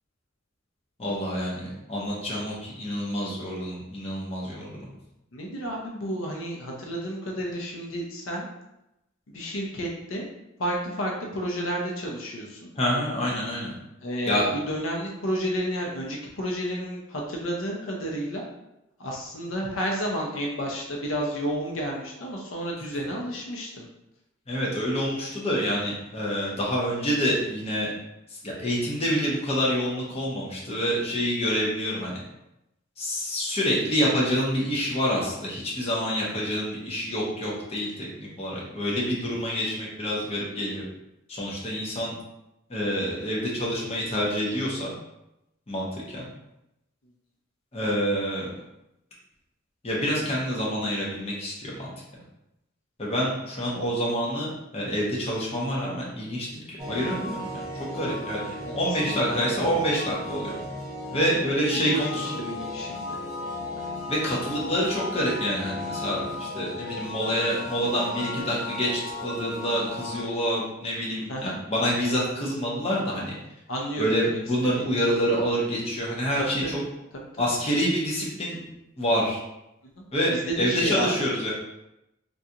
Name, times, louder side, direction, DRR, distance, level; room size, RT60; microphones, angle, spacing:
voice 1, 1.0-4.9 12.8-13.7 14.3-14.5 24.5-27.9 28.3-32.2 33.0-40.8 41.3-42.1 42.7-44.9 45.7-46.3 47.7-48.5 49.8-51.9 53.0-57.5 57.9-58.4 58.7-60.6 61.1-62.3 64.1-73.3 74.0-76.8 77.4-78.6 79.0-79.4 80.1-81.5, equal, 30° left, -4 dB, 0.8 m, -27 dB
voice 2, 5.3-8.5 9.3-10.2 10.6-12.7 14.0-18.4 19.0-23.9 58.6-58.7 59.0-59.9 61.1-61.4 61.7-63.2 71.3-71.6 73.7-74.4 76.4-76.8 77.1-77.4 80.0-80.1 80.3-81.1, equal, 80° left, -1 dB, 0.6 m, -31 dB
sound 1, 56.8-70.2, left 1 dB, 5° right, 1.0 m, -35 dB
3.8 x 2.4 x 2.8 m, 0.88 s
head